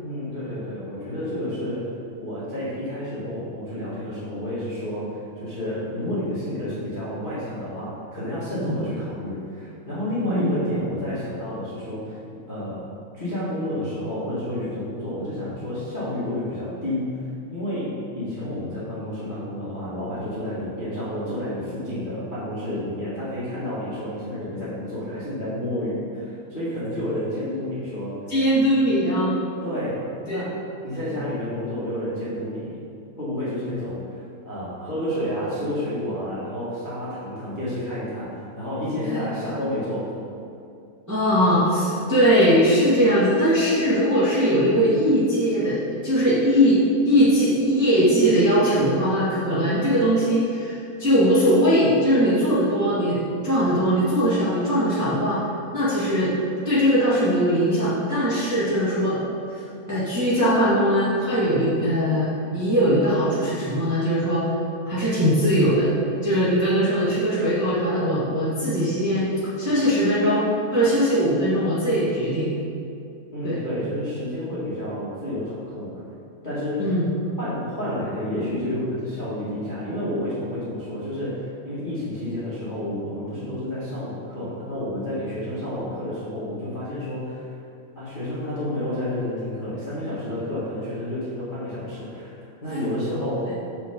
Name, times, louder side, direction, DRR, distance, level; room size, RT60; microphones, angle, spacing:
voice 1, 0.0-12.2 12.5-12.8 13.1-28.2 28.5-28.6 29.6-32.8 33.2-40.1 73.3-76.0 76.4-77.0 77.4-87.5 87.9-93.5, left 1 dB, 20° left, -11 dB, 1.5 m, -30 dB
voice 2, 28.3-29.4 30.3-30.4 31.0-31.1 39.0-39.2 41.1-46.8 47.0-55.4 55.7-56.3 56.6-59.2 59.5-62.3 62.5-64.4 64.9-65.9 66.2-69.3 69.6-70.4 70.7-72.5 73.4-73.6 76.8-77.0 92.7-92.8 93.5-93.6, equal, 10° right, -11 dB, 0.9 m, -20 dB
7.0 x 6.8 x 5.2 m, 2.6 s
omnidirectional pair, 3.5 m